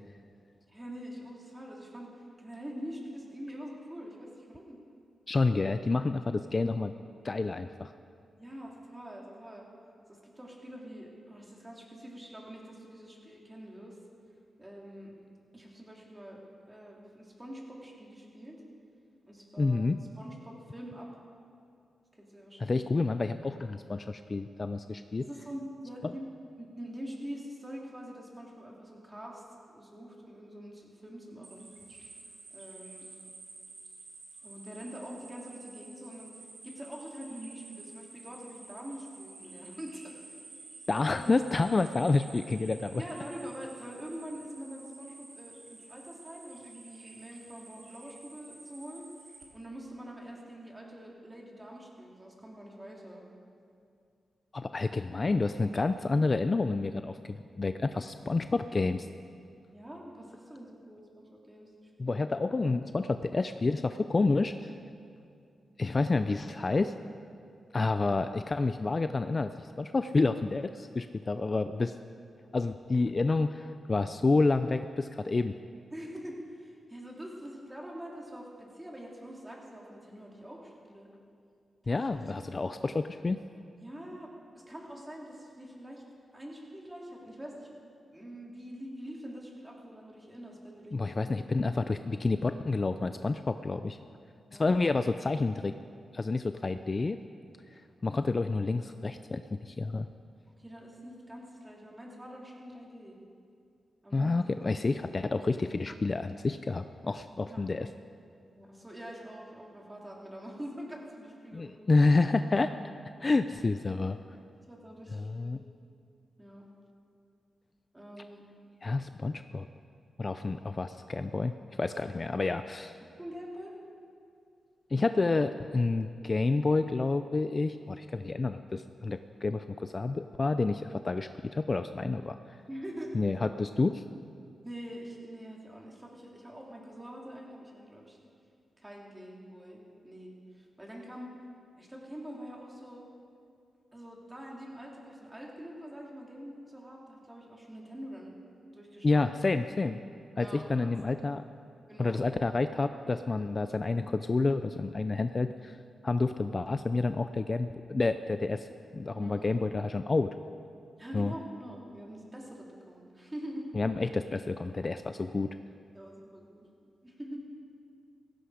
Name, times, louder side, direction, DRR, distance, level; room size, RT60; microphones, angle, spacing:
voice 1, 0.7-4.8 5.4-5.6 8.4-9.7 10.1-14.0 14.6-15.2 15.5-16.4 16.7-18.6 19.3-19.9 20.2-21.1 22.2-22.8 25.2-26.2 26.6-29.4 29.7-31.7 32.5-33.1 34.4-40.4 43.0-49.1 49.5-53.2 59.7-61.7 62.0-62.1 75.9-81.1 81.8-82.3 83.8-86.0 86.3-87.7 88.1-91.2 94.4-94.8 100.6-103.2 104.0-104.5 107.5-107.7 108.5-112.1 114.7-115.5 116.4-116.7 117.9-118.4 123.2-123.8 132.7-133.2 134.6-138.2 138.8-139.8 140.0-141.3 141.7-143.1 143.9-148.3 148.7-149.3 150.4-151.0 151.9-152.3 159.1-159.5 161.0-163.6 165.9-166.7 167.0-167.4, equal, 15° right, -2 dB, 3.3 m, -45 dB
voice 2, 5.3-6.9 7.2-7.9 19.6-20.0 22.6-25.3 26.0-26.1 40.9-43.0 54.5-59.1 62.0-64.7 65.8-66.9 67.7-71.9 72.5-75.5 81.9-83.4 90.9-94.0 94.6-95.7 96.1-97.2 98.0-100.1 104.1-107.9 111.5-112.7 113.2-114.2 115.1-115.6 118.8-119.7 120.2-123.0 124.9-132.4 133.1-134.0 149.0-150.0 150.4-151.4 152.0-155.8 156.0-158.7 158.9-160.3 161.1-161.3 163.7-165.5, left 3 dB, 35° left, 9 dB, 0.4 m, -29 dB
sound 1, 31.4-49.4, right 3 dB, 70° right, 3.0 m, -51 dB
17.0 x 16.5 x 5.0 m, 2.4 s
wide cardioid pair, 100°, 0 cm